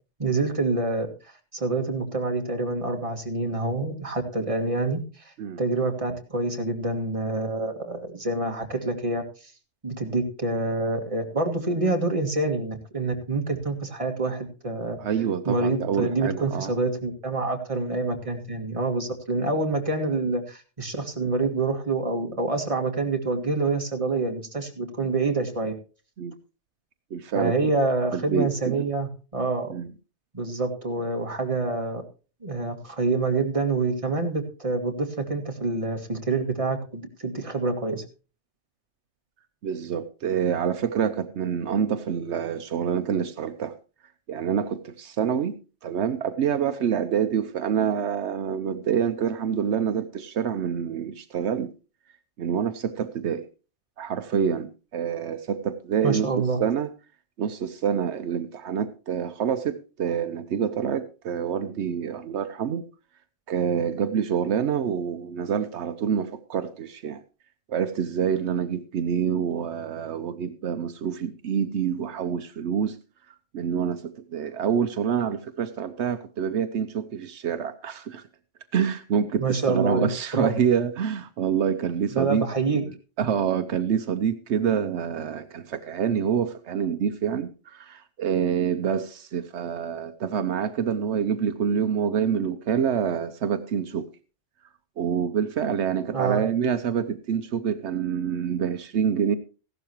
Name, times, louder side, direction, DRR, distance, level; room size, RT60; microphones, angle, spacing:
voice 1, 0.2-1.1 1.5-9.5 9.8-15.0 15.5-25.7 27.3-29.7 30.3-32.0 32.4-38.0 56.0-56.6 79.4-80.6 82.1-82.8 96.1-96.4, right 3 dB, 30° right, 3 dB, 2.0 m, -27 dB
voice 2, 15.0-16.7 26.2-26.4 27.1-27.6 28.1-28.9 29.7-29.9 39.6-43.7 44.3-45.6 45.8-51.7 52.4-53.4 54.0-56.3 56.6-56.9 57.4-62.8 63.5-67.2 67.7-73.0 73.5-78.2 78.7-82.4 82.7-82.8 83.2-94.1 95.0-99.3, right 7 dB, 80° right, 10 dB, 1.0 m, -27 dB
15.5 x 12.0 x 3.0 m, 0.34 s
omnidirectional pair, 1.1 m